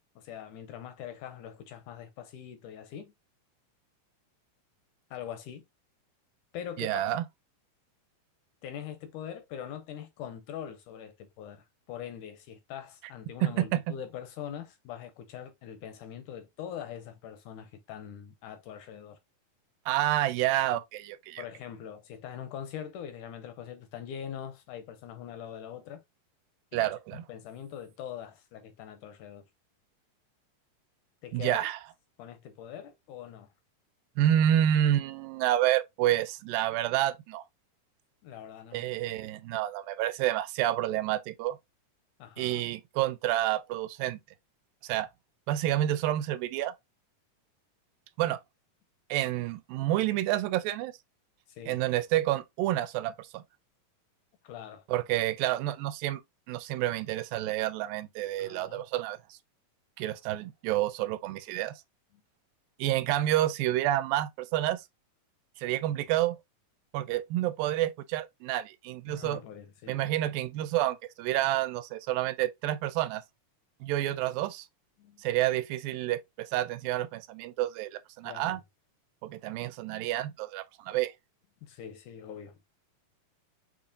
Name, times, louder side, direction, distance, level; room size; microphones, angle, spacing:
voice 1, 0.2-3.1 5.1-5.6 6.5-7.1 8.6-19.2 21.4-26.0 27.1-29.4 31.2-31.6 32.2-33.5 38.2-38.8 42.2-42.6 51.5-51.8 54.4-54.8 58.4-58.8 69.1-70.0 75.0-75.2 78.2-78.6 81.6-82.6, left 9 dB, 80° left, 1.8 m, -42 dB
voice 2, 6.8-7.3 13.4-13.9 19.9-21.4 26.7-27.2 31.3-31.8 34.2-37.4 38.7-41.6 42.4-44.2 44.8-45.1 45.5-46.8 48.2-48.4 49.1-50.9 51.7-53.4 54.9-56.2 56.5-59.4 60.0-61.8 62.8-64.8 65.6-66.4 66.9-69.4 69.9-73.2 73.8-74.7 75.2-78.6 79.2-81.1, right 13 dB, 85° right, 2.2 m, -29 dB
6.6 x 3.0 x 2.5 m
omnidirectional pair, 4.0 m